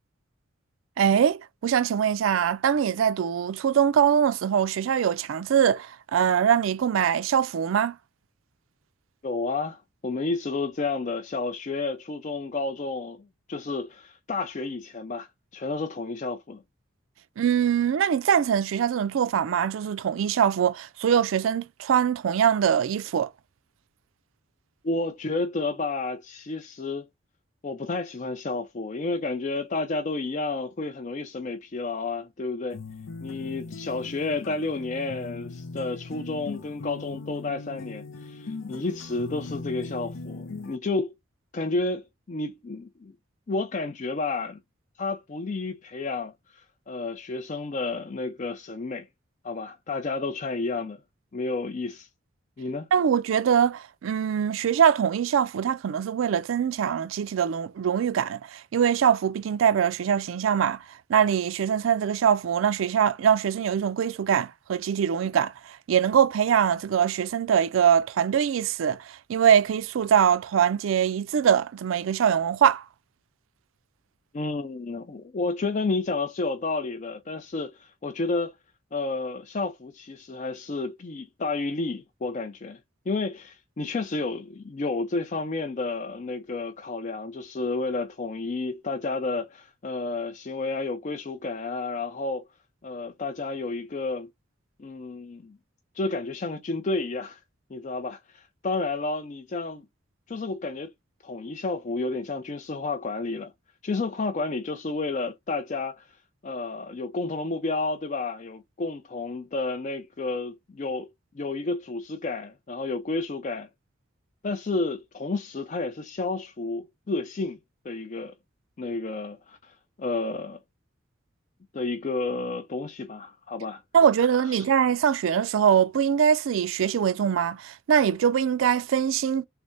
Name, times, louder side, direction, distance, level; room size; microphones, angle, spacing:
voice 1, 1.0-7.9 17.4-23.3 52.9-60.8 61.1-65.5 65.9-72.8 123.9-129.4, right 8 dB, 85° right, 0.4 m, -23 dB
voice 2, 9.2-16.6 24.8-27.1 27.6-32.8 33.2-41.1 41.5-43.1 43.5-44.6 45.0-49.1 49.4-51.0 51.3-52.1 52.6-52.9 74.3-78.5 78.9-82.8 83.1-92.4 92.8-94.3 94.8-95.6 95.9-97.4 97.7-99.9 100.3-100.9 101.2-103.5 103.8-106.2 106.4-111.1 111.3-113.7 114.4-117.6 117.8-118.3 118.8-120.6 121.7-123.8 124.5-124.7, left 3 dB, 40° left, 0.4 m, -31 dB
sound 1, 32.7-40.8, left 3 dB, 85° left, 0.6 m, -39 dB
3.5 x 3.3 x 2.5 m
head